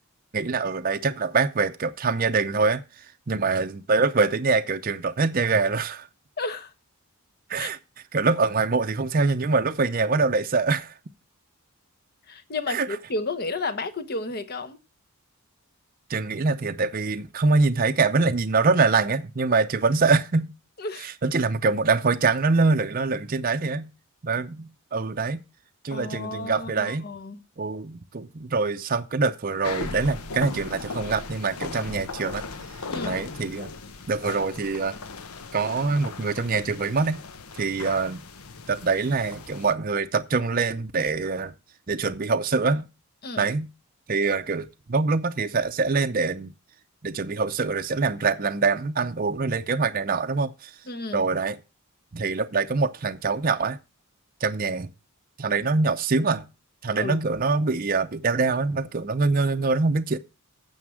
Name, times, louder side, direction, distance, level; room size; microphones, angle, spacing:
voice 1, 0.3-2.8 3.3-6.1 7.5-7.8 8.1-10.9 12.7-12.9 16.1-20.5 21.0-23.9 24.2-25.4 25.8-27.1 27.6-32.4 33.0-33.7 34.1-34.9 35.5-37.2 37.6-38.2 38.7-41.5 41.9-42.9 43.4-43.7 44.1-46.5 47.0-50.7 51.1-51.6 52.1-53.8 54.4-54.9 55.4-56.5 56.8-60.2, right 4 dB, 40° right, 0.6 m, -24 dB
voice 2, 6.4-6.7 7.6-7.7 12.3-14.8 20.8-21.1 25.9-27.4 32.9-33.2 43.2-43.5 50.9-51.2 56.9-57.2, left 3 dB, 45° left, 1.1 m, -32 dB
sound 1, 29.6-39.7, left 4 dB, 80° left, 0.9 m, -37 dB
9.5 x 7.2 x 6.2 m
head